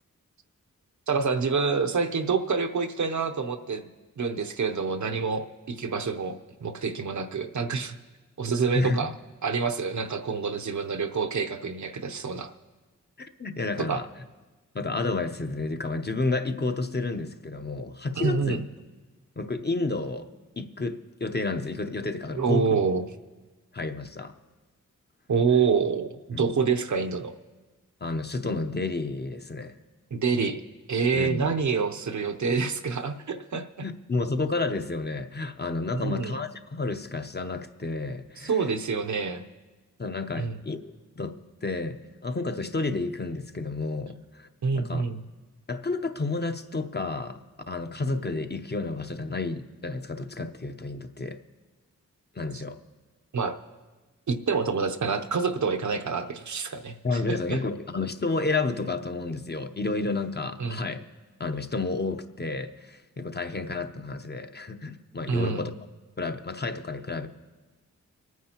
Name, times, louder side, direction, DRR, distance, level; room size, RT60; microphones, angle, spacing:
voice 1, 1.1-3.9 4.2-8.0 8.4-9.1 9.4-12.5 13.9-14.0 18.2-18.6 22.3-23.0 25.3-27.3 30.1-30.6 30.9-33.9 35.9-36.4 38.4-39.4 40.4-40.6 44.6-45.2 53.3-53.5 54.3-57.6 60.6-60.8 65.3-65.7, right 5 dB, 60° right, 6 dB, 0.8 m, -27 dB
voice 2, 8.7-9.1 13.2-14.1 14.7-18.6 19.4-20.3 20.6-22.8 23.7-24.3 26.3-26.5 28.0-29.7 31.1-31.5 33.8-38.6 40.0-41.4 41.6-42.0 42.2-44.5 44.8-45.0 45.7-47.4 47.7-51.4 52.3-52.8 57.0-61.0 61.4-65.7 66.2-67.3, left 3 dB, 30° left, 7 dB, 0.7 m, -31 dB
26.0 x 9.3 x 2.9 m, 1.2 s
cardioid pair, 50°, 33 cm